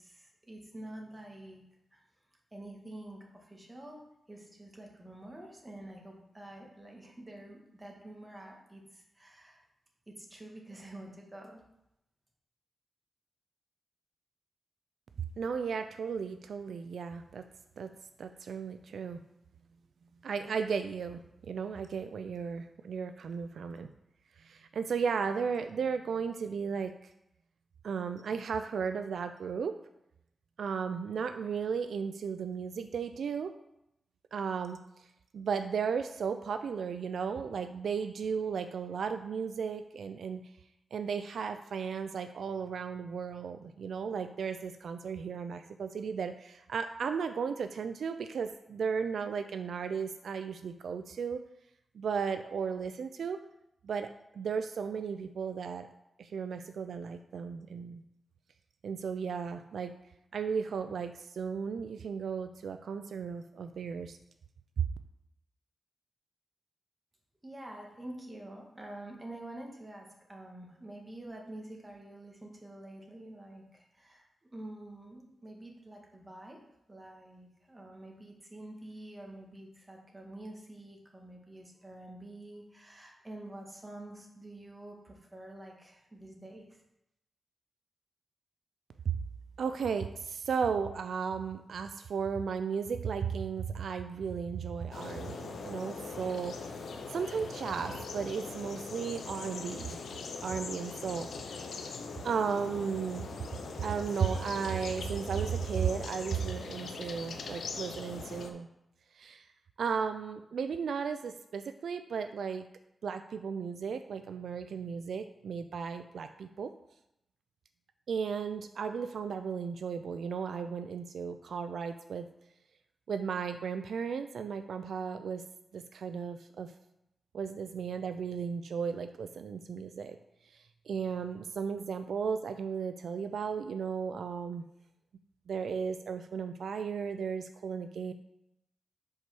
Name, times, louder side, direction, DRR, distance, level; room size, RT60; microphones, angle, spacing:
voice 1, 0.0-1.6 1.9-2.0 2.5-4.0 4.3-9.6 10.1-11.6 67.4-76.6 76.9-86.8, right 1 dB, 25° right, 0 dB, 1.9 m, -48 dB
voice 2, 15.4-17.5 17.8-17.9 18.2-19.2 20.2-21.2 21.5-23.9 24.4-27.1 27.8-29.8 30.6-33.5 34.3-35.1 35.3-40.4 40.9-51.4 51.9-53.4 53.8-55.9 56.2-58.0 58.8-59.9 60.3-64.2 64.8-64.9 89.6-100.0 100.4-101.6 102.2-103.3 103.8-108.7 109.1-109.5 109.8-112.7 113.0-116.7 118.1-122.3 123.1-125.4 125.7-126.7 127.3-130.2 130.5-134.6 135.5-138.1, right 6 dB, 80° right, 8 dB, 0.3 m, -35 dB
sound 1, 94.9-108.5, left 4 dB, 85° left, 0.7 m, -41 dB
5.4 x 4.6 x 6.0 m, 0.85 s
cardioid pair, 60°, 0 cm